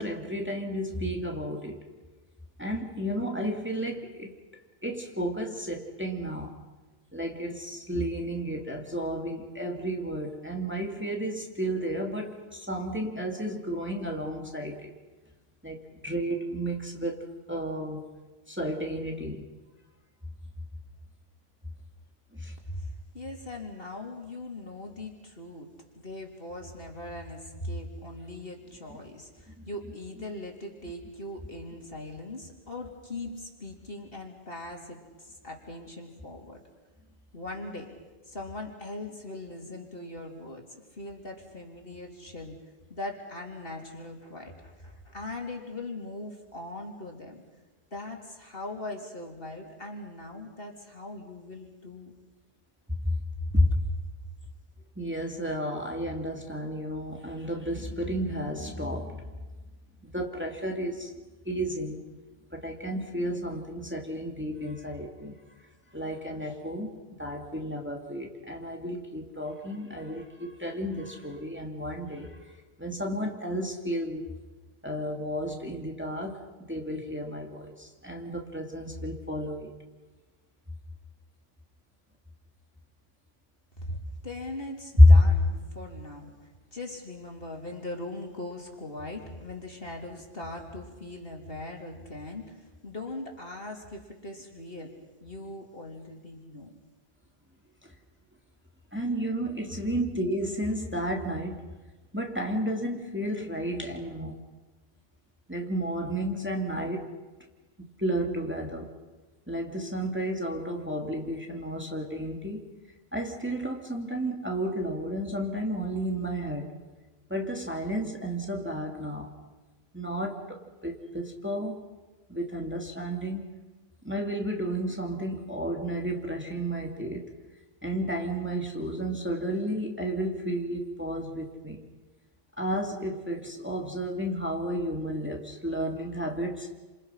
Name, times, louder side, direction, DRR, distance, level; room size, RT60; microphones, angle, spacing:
voice 1, 0.0-1.8 2.6-4.3 4.8-6.6 7.1-14.9 15.6-15.8 16.0-18.0 18.5-19.4 22.3-22.5 52.9-53.1 53.5-53.7 55.0-59.2 60.0-61.1 61.5-62.0 62.5-65.3 65.9-66.9 67.2-72.4 72.8-74.3 74.8-79.7 85.0-85.2 98.9-101.6 102.1-104.4 105.5-107.1 107.8-108.9 109.5-112.6 113.1-116.7 117.3-119.3 119.9-120.4 120.8-121.8 122.3-123.5 124.0-127.3 127.8-131.8 132.6-136.7, equal, 10° right, 0 dB, 2.8 m, -31 dB
voice 2, 22.6-25.7 25.9-36.6 37.3-37.9 38.3-42.6 42.9-47.4 47.9-52.1 53.7-53.8 83.8-94.9 95.2-96.7, left 2 dB, 45° left, 1 dB, 3.7 m, -40 dB
30.0 x 27.5 x 5.8 m, 1.2 s
omnidirectional pair, 1.3 m